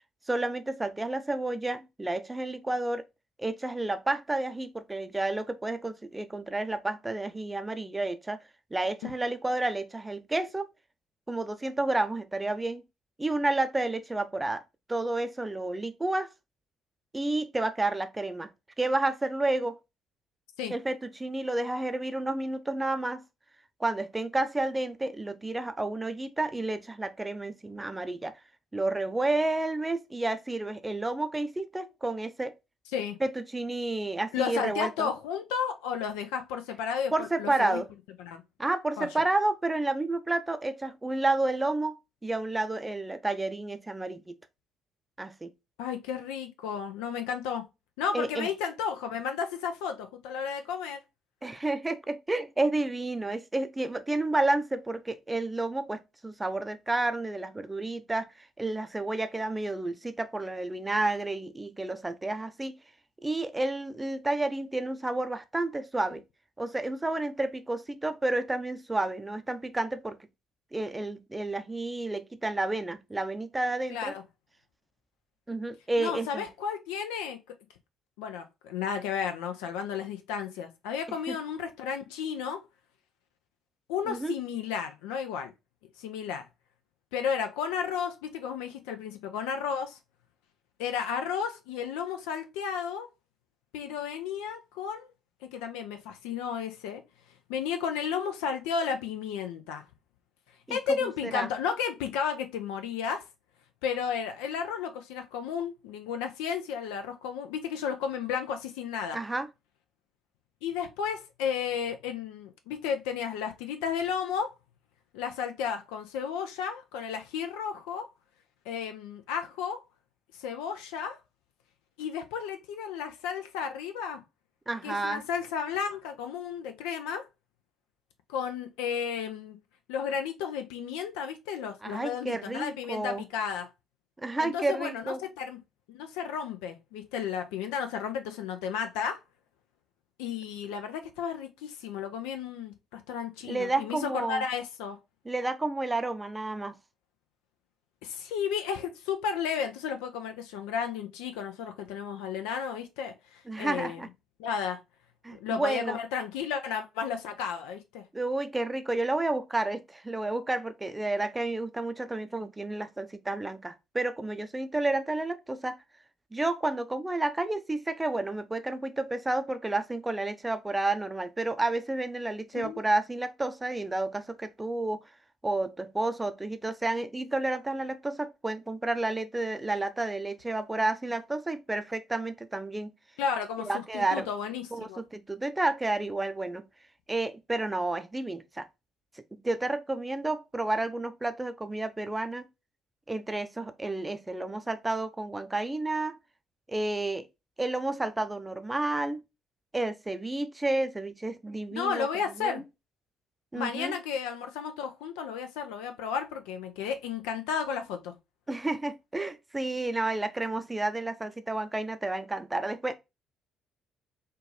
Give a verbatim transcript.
Solamente salteas la cebolla, la echas en el licuador, echas la pasta de ají, porque ya lo que puedes consi- encontrar es la pasta de ají amarilla hecha, la echas en la licuadora, le echas el queso, como doscientos gramos estaría bien, y una lata de leche evaporada. Todo eso lo licúas y te va a quedar la crema. ¿Qué vas a hacer luego? El Sí. fettuccine lo dejas hervir unos minutos nada más. Cuando estén casi al dente, lo tiras a una ollita y le echas la crema encima amarilla. Lo revuelves y ya sirves el lomo que hiciste con ese Sí. fettuccine ¿Los así salteas todos revuelto juntos o los dejas por separado y por después los servís separado. por separado? Ah, por Joya. separado, pero en el mismo plato echas un lado el lomo y a un lado el tallarín ese amarillito. Así. Ay, qué rico. No, me encantó. No, Eh, porque me es diste antojo. Me mandas esa foto justo a la hora de comer. Es divino, es, es- tie- tiene un balance porque el lomo, pues su sabor de carne, de las verduritas, la cebolla queda medio dulcita por lo del vinagre y, y que lo salteas así. Y el, el tallarín tiene un sabor bastante suave. O sea, es un sabor entre picosito, pero es también suave, no es tan picante porque el, el, el ají le quitan la avena, la avenita de adentro. Claro. Ujú, eh, No, ¿sabes esa. cuál tiene? C- c- Bueno, nada que ver, ¿no? Salvando las distancias. Había comido en un restaurante chino uno Ujú, similar, no igual, similar. Pero era con arroz, viste que vos me dijiste al principio, con arroz. Era arroz y el lomo salteado, pero venía con, es que también me fascinó ese, venía con el lomo salteado a la pimienta. Él ¿y tenía cómo un picanto, será? no que picaba que te morías, pero era, el arroz lo cocinas común, ninguna ciencia, el arroz común, viste que ellos lo comen blanco así sin nada. Ajá, Y después, eh, en- viste, tenías las tiritas de lomo, las salteabas con cebolla, con el ají rojo, em, ajo, cebolla, y después le tiran la salsa arriba, que es una ajá. salsa blanca común de crema, con em, los granitos de pimienta, ¿viste? Los, los Ay, qué redonditos, nada de pimienta rico. picada. Ay, qué Entonces, bueno, no se, rico. ter- no se rompe, ¿viste? La pimienta no se rompe, entonces no te mata. Y la verdad que estaba riquísimo, lo comí en un restaurante Le chino y das me hizo acordar como, a eso. le da como el aroma nada más. Sí, vi- es súper leve, entonces lo puede comer, que sé yo, un grande, un chico, nosotros que tenemos al enano, ¿viste? Eh, nada, lo podía comer Bueno, tranquilo, nada más lo sacaba, ¿viste? uy, qué rico. Yo lo voy a buscar, este, lo voy a buscar porque de verdad que a mí me gusta mucho también cuando tienen las salsitas blancas. Pero como yo soy intolerante a la lactosa, yo cuando como en la calle sí sé que, bueno, me puede quedar un poquito pesado porque lo hacen con la leche evaporada normal. Pero a veces venden la leche Ujú. evaporada sin lactosa y en dado caso que tú o tu esposo o tu hijito sean intolerantes a la lactosa, pueden comprar la, lete- la lata de leche evaporada sin lactosa y perfectamente también Claro, te como va a quedar sustituto, como buenísimo. sustituto y te va a quedar igual, bueno. Eh, pero no, es divino. O sea, s- yo te recomiendo probar algunos platos de comida peruana, entre esos el, es el lomo saltado con huancaína, eh, el lomo saltado normal, el ceviche, el ceviche es No, lo divino voy a hacer. también. Mañana Ujú. que almorzamos todos juntos, lo voy a hacer, lo voy a probar porque me quedé encantada con la foto. Sí, no, y la cremosidad de la salsita huancaína te va a encantar. Después,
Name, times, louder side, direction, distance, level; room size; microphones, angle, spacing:
voice 1, 0.3-3.0 3.4-8.4 8.7-10.7 11.3-12.8 13.2-14.6 14.9-16.3 17.1-18.5 18.8-19.8 20.7-23.2 23.8-28.3 28.7-32.5 33.2-35.1 37.1-37.9 38.6-42.0 42.2-44.4 45.2-45.5 48.1-48.5 51.4-62.7 63.2-66.2 66.6-70.2 70.7-74.1 75.5-76.5 81.1-81.4 84.1-84.4 100.7-101.5 109.1-109.5 124.7-125.2 131.8-133.2 134.2-135.2 143.4-144.4 145.3-146.8 153.5-154.1 155.2-156.0 158.1-165.8 166.3-175.0 175.4-182.9 183.6-184.3 184.7-186.7 187.1-188.7 189.3-192.5 193.1-196.2 196.7-197.3 197.6-199.2 199.7-202.1 202.4-202.6 203.5-204.0 208.5-212.9, right 2 dB, 15° right, 0.6 m, -30 dB
voice 2, 34.3-37.8 38.2-38.4 39.0-39.1 45.8-47.7 48.0-51.0 73.9-74.2 76.0-77.4 78.2-82.6 83.9-85.5 86.0-86.4 87.1-90.0 90.8-93.1 93.7-95.1 95.5-97.0 97.5-99.8 100.7-103.2 103.8-109.2 110.6-114.5 115.1-118.1 118.7-119.8 120.4-121.2 122.0-124.2 124.8-127.3 128.3-129.6 129.9-133.7 134.4-135.6 135.9-139.2 140.2-145.0 148.0-154.0 154.4-154.8 155.3-158.0 172.5-172.8 183.2-185.0 201.8-202.6 203.5-208.2, left 7 dB, 70° left, 0.6 m, -33 dB
4.5 x 2.6 x 3.1 m
figure-of-eight pair, 50°, 0 cm